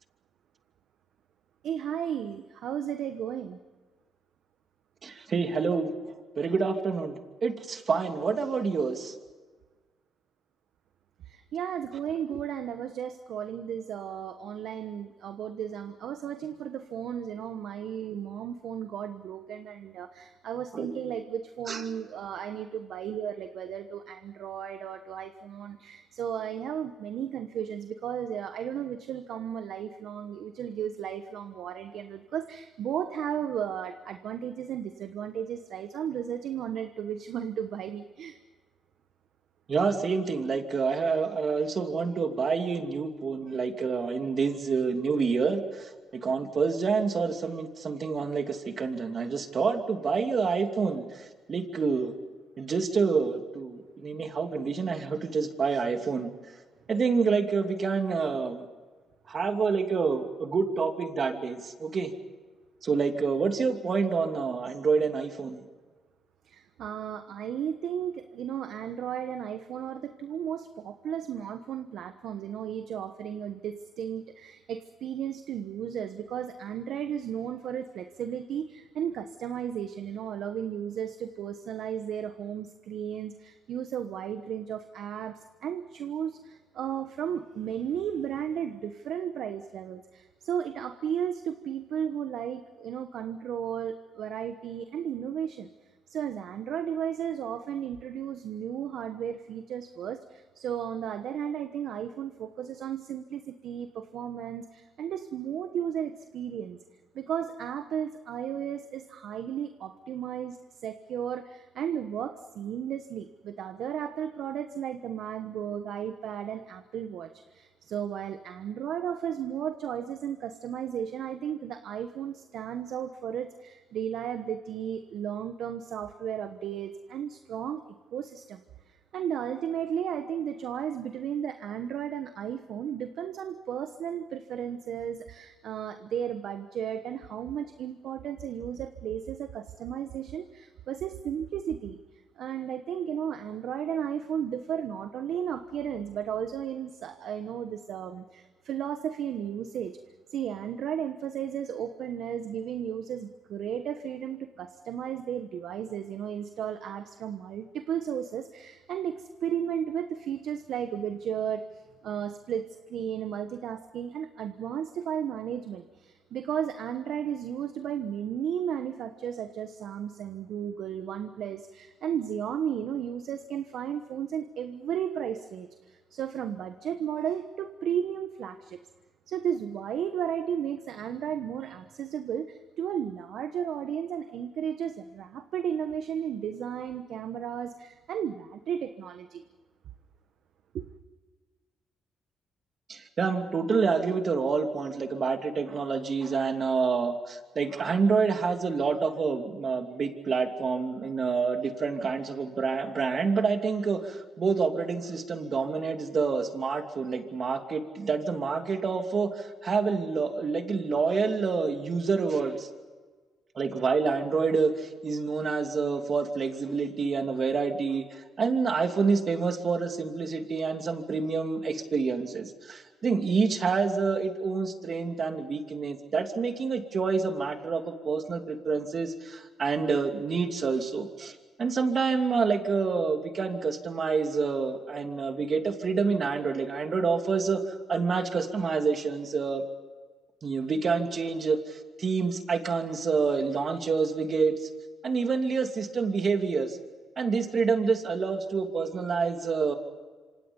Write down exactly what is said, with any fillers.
Hey, hi, how's the day going? Hey, hello. Very good afternoon. It's fine. What about yours? Yeah, it's going good, and I was just calling this uh, online about this. Um, I was searching for the phones. You know, my mom phone got broken, and uh, I was thinking like which phone uh, I need to buy here, like whether to Android or to iPhone. So I have many confusions because uh, I don't know which will come a lifelong, which will gives lifelong warranty, and all, because both have uh, advantages and disadvantages, right? So I'm researching on it to which one to buy. Yeah, same thing. Like uh, I, ha- I also want to buy a new phone. Like uh, in this uh, new year, like on first Jan or some something on like a second Jan. I just thought to buy a iPhone. Like uh, just uh, to in anyhow condition, I have to just buy iPhone. I think like uh, we can uh, have a, like a, a good topic that days. Okay. So like, uh, what's your point on uh, Android and iPhone? Uh, I think you know Android and iPhone are the two most popular smartphone platforms. You know, each offering a distinct experience to users because Android is known for its flexibility and customization. You know, allowing users to personalize their home screens, use a wide range of apps, and choose uh, from many brand at different price levels. So it appeals to people who like you know control, variety, and innovation. So as Android devices often introduce new hardware features first, so on the other hand, I think iPhone focuses on simplicity, performance, and a smooth user experience because Apple's iOS is highly optimized, secure, and works seamlessly with other Apple products like the MacBook, iPad, and Apple Watch. So while Android offers more choices and customization, I think the iPhone stands out for its reliability, long term software updates, and strong ecosystem. And ultimately, I think the choice between the Android and iPhone depends on personal preferences, uh, their budget, and how much importance a user places a customization versus simplicity. And I think you know Android and iPhone differ not only in appearance but also in s- I know this um, philosophy and usage. See, Android emphasizes openness, giving users greater freedom to customize their devices, you know, install apps from multiple sources and experiment with features like widget, uh, split screen, multitasking, and advanced file management. Because Android is used by many manufacturers such as Samsung, Google, OnePlus, and Xiaomi, you know, users can find phones in every price range. So from budget model to premium flagships. So this wide variety makes Android more accessible to a larger audience and encourages rapid innovation in design, cameras, and battery technology. Yeah, I'm totally agree with your all points like battery technologies and uh, like Android has a lot of a uh, big platform in uh, different kinds of a brand, brand but I think uh, both operating system dominates the smartphone like market. That's the market of uh, have a lo- like a loyal uh, user words. Like while Android uh, is known as uh, for flexibility and variety, and iPhone is famous for uh, simplicity and some premium experiences. I think each has uh, its own strength and weakness. That's making a choice a matter of a personal preferences and uh, needs also. And sometimes uh, like uh, we can customize uh, and uh, we get a freedom in Android. Like Android offers uh, unmatched customizations. Uh, yeah, we can change uh, themes, icons, uh, launchers, widgets, and evenly a system behaviors. And this freedom just allows to personalize uh,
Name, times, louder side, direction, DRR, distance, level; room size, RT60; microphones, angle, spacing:
voice 1, 1.6-3.6 11.3-38.4 66.4-95.7 96.1-106.8 107.1-110.6 110.8-127.8 128.1-128.6 128.9-142.0 142.4-149.9 150.3-178.8 179.3-189.4 190.7-190.9, right 9 dB, 70° right, 9 dB, 1.1 m, -34 dB
voice 2, 5.0-9.1 20.7-21.0 21.7-21.8 39.7-52.1 52.6-56.3 56.9-58.6 59.3-62.1 62.8-65.6 192.9-212.7 213.5-239.6 240.4-244.7 245.0-246.8 247.2-249.7, right 5 dB, 45° right, 5 dB, 2.8 m, -28 dB
27.0 x 26.0 x 5.4 m, 1.4 s
cardioid pair, 90°, 0 cm